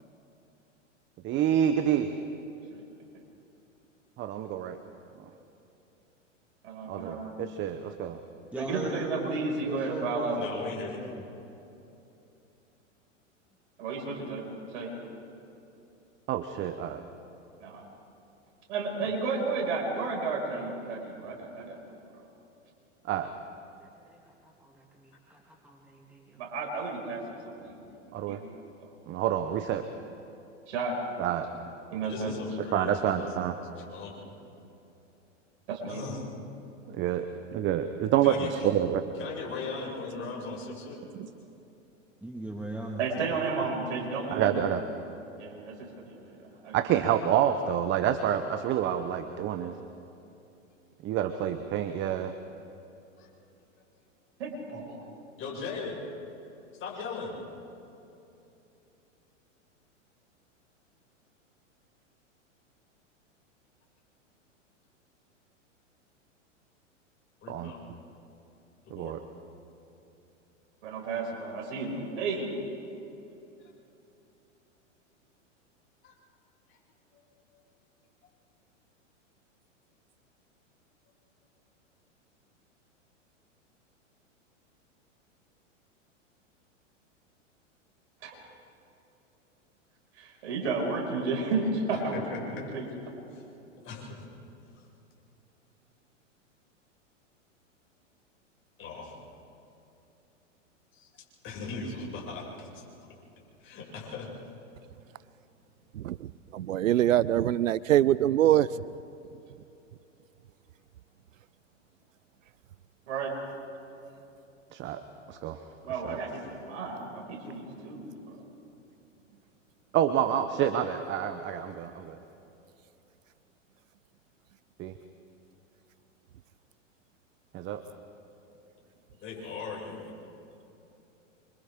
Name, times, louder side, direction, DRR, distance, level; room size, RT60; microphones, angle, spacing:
voice 1, 1.2-2.1 4.2-4.8 6.9-8.2 16.3-17.0 23.1-23.3 28.1-28.4 29.1-29.9 31.2-31.5 32.6-33.6 36.9-39.0 44.3-44.8 46.7-49.8 51.0-52.3 67.5-67.7 68.9-69.2 114.7-115.0 115.3-115.6 116.0-116.2 119.9-122.2 124.8-124.9 127.5-127.8, right 10 dB, 30° right, 9 dB, 0.9 m, -28 dB
voice 2, 6.6-7.3 8.5-10.4 13.8-14.5 14.7-14.9 17.6-17.9 18.7-22.0 26.4-27.8 28.3-28.4 28.8-28.9 30.7-31.0 31.9-32.3 35.7-36.0 43.0-44.7 45.4-46.8 54.4-55.1 70.8-72.5 88.2-88.3 90.2-92.8 113.1-113.3 115.8-118.4, right 3 dB, 60° right, -1 dB, 6.0 m, -33 dB
voice 3, 8.5-9.1 9.6-11.2 23.8-26.4 42.2-43.0, right 1 dB, 5° right, -1 dB, 1.7 m, -40 dB
voice 4, 10.3-11.0 32.0-33.3 33.8-34.3 35.9-36.2 38.2-38.7 39.2-41.0 53.2-53.3 54.7-54.8 55.4-56.0 56.8-57.4 67.4-67.9 68.8-69.2 73.6-73.7 76.0-76.1 76.7-76.8 77.1-77.2 77.5-77.6 91.9-92.7 93.3-93.4 93.8-94.2 94.7-94.8 98.8-99.2 100.9-101.1 101.4-102.8 103.6-104.3 129.2-130.1, left 4 dB, 30° left, -3 dB, 6.5 m, -39 dB
voice 5, 105.9-108.9, right 12 dB, 85° right, 20 dB, 0.5 m, -24 dB
28.0 x 25.5 x 3.7 m, 2.8 s
hypercardioid pair, 110°, 38 cm